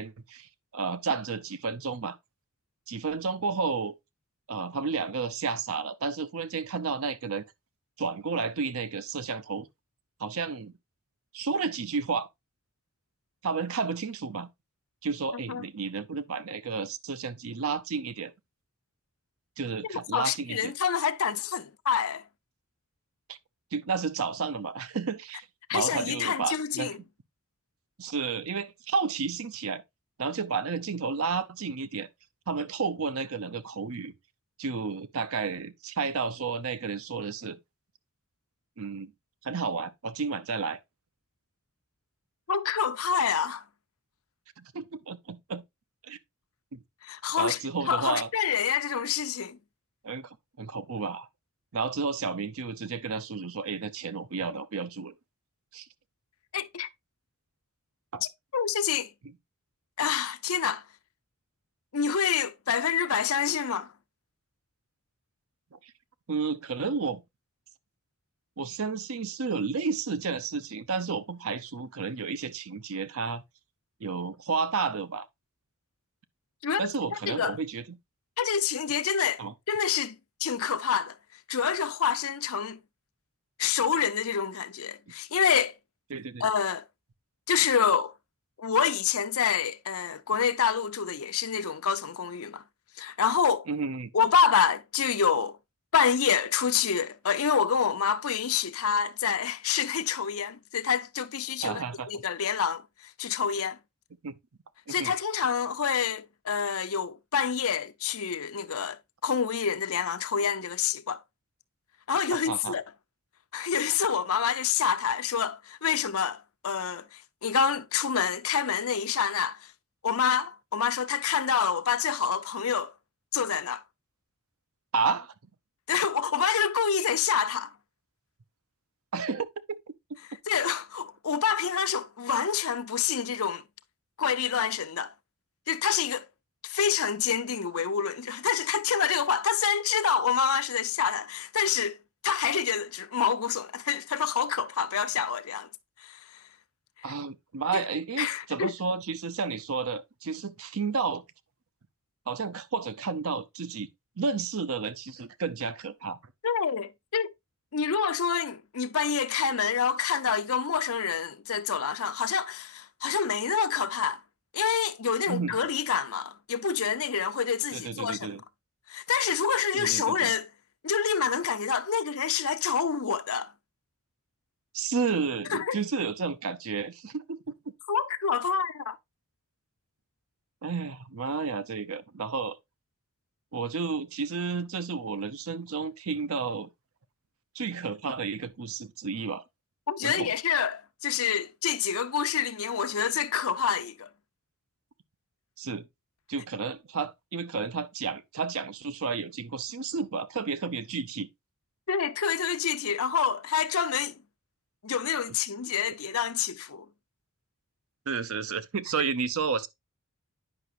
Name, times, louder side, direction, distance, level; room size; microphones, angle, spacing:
voice 1, 0.0-2.2 2.9-3.9 4.5-7.4 8.0-9.7 10.2-10.7 11.3-12.3 13.4-14.5 15.0-18.3 19.6-20.7 23.3-23.4 23.7-25.5 25.7-26.9 28.0-29.8 30.2-32.1 32.5-34.1 34.6-37.6 38.8-39.1 39.4-40.8 44.6-45.6 46.0-46.2 46.7-46.8 47.4-48.3 50.0-51.3 51.7-55.1 55.7-55.9 58.1-58.2 65.7-65.9 66.3-67.2 68.6-73.4 74.0-75.3 76.8-78.0 79.4-79.5 86.1-86.5 93.7-94.1 101.6-102.2 104.2-104.3 104.9-105.1 112.3-112.8 124.9-125.3 129.1-129.8 147.0-151.2 152.3-153.9 154.2-156.2 165.3-165.5 167.7-168.4 169.7-170.3 174.7-177.4 180.6-182.6 183.5-186.7 187.5-189.4 190.0-190.3 195.6-195.9 196.3-201.3 208.1-209.7, right 5 dB, 80° right, 0.7 m, -31 dB
voice 2, 19.9-22.2 25.7-26.9 42.5-43.6 47.0-47.6 47.9-49.6 56.5-56.9 58.5-59.1 60.0-60.8 61.9-63.9 76.6-76.8 77.3-77.6 78.4-81.2 81.5-82.8 83.6-85.7 86.4-86.8 87.5-88.1 88.6-92.6 93.0-93.7 94.1-95.6 95.9-102.8 103.2-103.8 104.9-111.2 112.1-112.8 113.5-119.7 120.0-122.9 123.3-123.8 125.9-127.7 130.5-133.6 134.2-135.1 135.7-136.3 136.6-142.0 142.2-145.7 146.0-146.2 147.7-147.8 148.2-148.7 156.4-157.3 157.7-164.2 164.5-168.4 168.9-170.5 170.8-173.5 175.5-175.8 177.9-179.0 189.9-194.1 201.9-204.1 204.8-206.9, left 7 dB, 80° left, 0.6 m, -27 dB
9.7 x 5.8 x 2.6 m
head